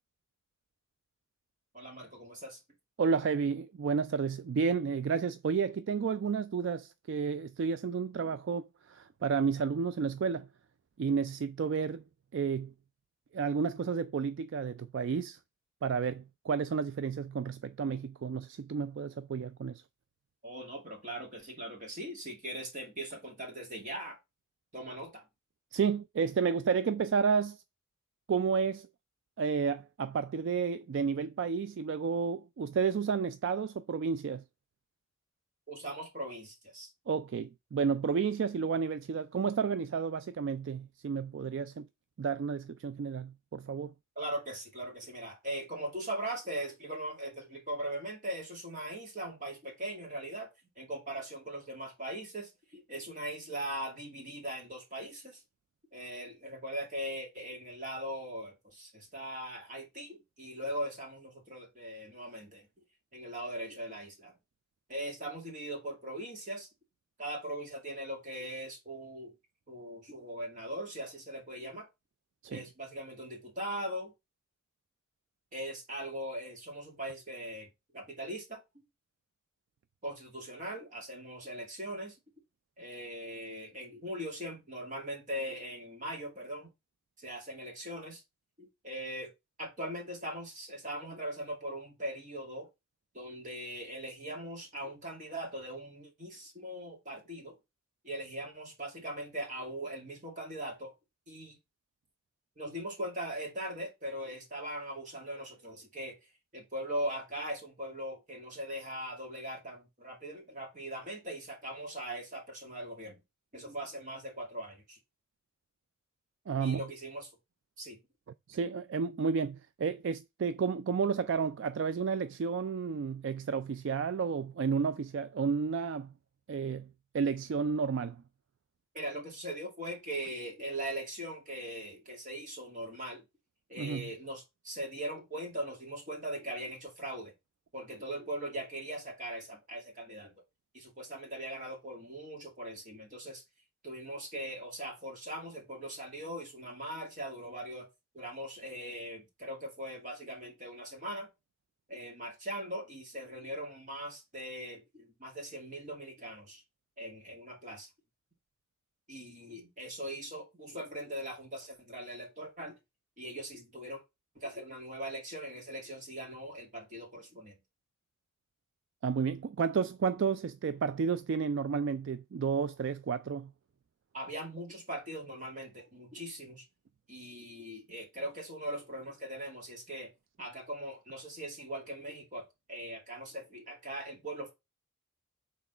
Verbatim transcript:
Hola Marco, ¿cómo estás? Hola Javi, buenas tardes. Bien, eh, gracias. Oye, aquí tengo algunas dudas que estoy haciendo un trabajo para mis alumnos en la escuela y necesito ver eh, algunas cosas de política de tu país para ver cuáles son las diferencias con respecto a México. No sé si tú me puedes apoyar con eso. Oh, no, pero claro que sí, claro que sí. Si quieres te empiezo a contar desde ya. Toma nota. Sí, este, me gustaría que empezaras cómo es eh, a partir de, de nivel país y luego, ¿ustedes usan estados o provincias? Usamos provincias. Ok, bueno, provincias y luego a nivel ciudad. ¿Cómo está organizado básicamente? Si me podrías em, dar una descripción general, por favor. Claro que sí, claro que sí. Mira, eh, como tú sabrás, te explico, no- eh, te explico brevemente, eso es una isla, un país pequeño en realidad, en comparación con los demás países. Es una isla dividida en dos países. Eh, recuerda que en el lado pues, está Haití y luego estamos nosotros eh, nuevamente en el lado derecho de la isla. Eh, estamos divididos por provincias. Cada provincia tiene lo que es un- su, su gobernador, si así se le puede llamar. Sí, Es básicamente un diputado, es algo, eh, somos un país que, capitalista, constitucional, hacemos elecciones. Eh, en julio, siempre, normalmente en mayo, perdón, se hacen elecciones. Eh, actualmente estamos, estábamos atravesando por un periodo donde elegíamos a un candidato de un mismo partido y elegíamos básicamente a un- el mismo candidato y nos dimos cuenta eh, tarde, pero estaban abusando de nosotros. Así que el pueblo acá es un pueblo que no se deja doblegar tan rápido, rápidamente y sacamos a esa persona del gobierno. Eso fue hace más de cuatro años. ah, Y lo mu- que hicimos, sí. sí, eh, muy bien. Eh, este, ¿cómo, cómo lo sacaron? ¿A través de una elección extraoficial o en una oficial, una eh, elección normal? Mira, lo que sucedió fue que en la elección que, que se hizo normal, Ujú. eh, nos se dieron cuenta, nos dimos cuenta de que habían hecho fraude, porque todo el pueblo ya quería sacar a, esa- a ese candidato y supuestamente había ganado por mucho por encima. Entonces tuvimos que, o sea, forzamos, el pueblo salió, hizo una marcha, duró varios, duramos, eh, creo que fue básicamente una semana eh, marchando y se reunieron más de, más de cien mil dominicanos en, en una plaza y eso hizo justo al frente de la Junta Central Electoral y ellos sí tuvieron que hacer una nueva elección. En esa elección sí ganó el partido correspondiente. Ah, muy bien. ¿Cu- ¿Cuántos, cuántos este, partidos tienen normalmente? ¿Dos, tres, cuatro? Había muchos partidos normalmente, muchísimos, y eh, creo que es uno de los problemas que tenemos y es que acá como, no sé si es igual que en México, eh, acá, no se, acá el pueblo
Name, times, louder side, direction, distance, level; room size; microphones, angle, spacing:
voice 1, 1.7-2.6 20.4-24.2 24.7-25.3 35.7-36.9 44.2-50.5 50.8-55.4 55.9-62.7 63.1-64.4 64.9-66.7 67.2-69.4 69.7-71.9 72.5-74.1 75.5-77.7 77.9-78.8 80.0-82.2 82.8-86.7 87.2-88.2 88.6-89.3 89.6-92.7 93.1-97.6 98.0-100.9 101.3-101.6 102.6-113.2 113.5-115.0 116.6-117.3 117.8-118.0 128.9-133.2 133.7-137.3 137.7-140.4 140.7-143.4 143.8-147.9 148.1-151.3 151.9-156.6 157.0-157.9 159.1-162.8 163.2-164.0 164.3-167.6 174.1-176.6 177.1-180.1 180.4-184.5, right 1 dB, 40° right, 2.5 m, -40 dB
voice 2, 3.0-10.5 11.0-12.0 12.3-12.7 13.3-15.4 15.8-19.8 25.7-27.6 28.3-28.9 29.4-34.4 37.1-41.9 42.2-43.9 72.4-72.6 116.5-116.8 118.5-126.1 126.5-126.9 127.1-128.2 133.8-134.1 169.0-173.5, right 6 dB, 60° right, 0.3 m, -31 dB
6.1 x 4.1 x 5.4 m
head